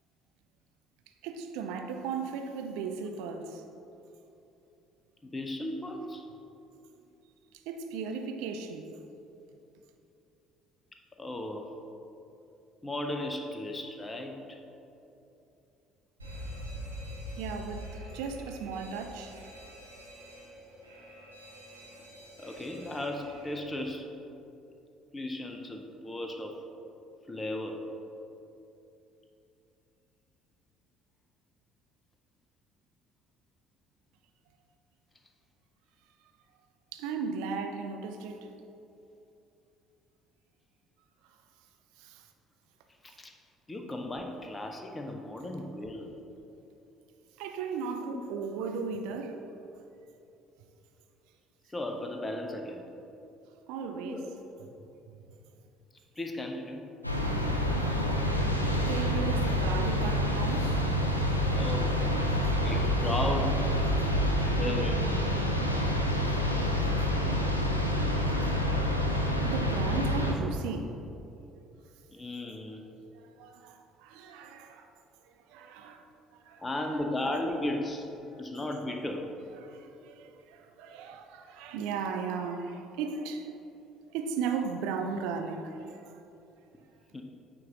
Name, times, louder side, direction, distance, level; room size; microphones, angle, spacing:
voice 1, 1.2-3.6 7.7-8.9 17.4-19.5 36.9-38.5 42.0-42.2 47.4-49.4 53.7-54.2 58.7-60.8 65.6-65.7 66.4-66.5 67.1-67.4 67.7-67.8 69.4-71.0 73.1-74.9 75.2-76.6 79.6-83.5 84.1-86.0, right 5 dB, 60° right, 0.4 m, -36 dB
voice 2, 5.2-6.2 11.2-11.7 12.8-14.6 22.4-24.1 25.1-26.5 27.3-27.8 43.2-43.3 43.7-46.1 48.1-48.2 51.7-52.8 54.0-54.3 56.2-56.9 61.5-62.0 62.6-63.7 64.6-65.1 72.1-72.9 76.6-78.1 78.4-79.3 87.1-87.2, left 1 dB, 20° left, 0.6 m, -35 dB
Alarm, 16.2-23.9, equal, 85° right, 0.9 m, -45 dB
sound 1, 57.0-70.3, equal, 90° left, 0.3 m, -27 dB
8.6 x 3.0 x 3.7 m
figure-of-eight pair, 55°, 0 cm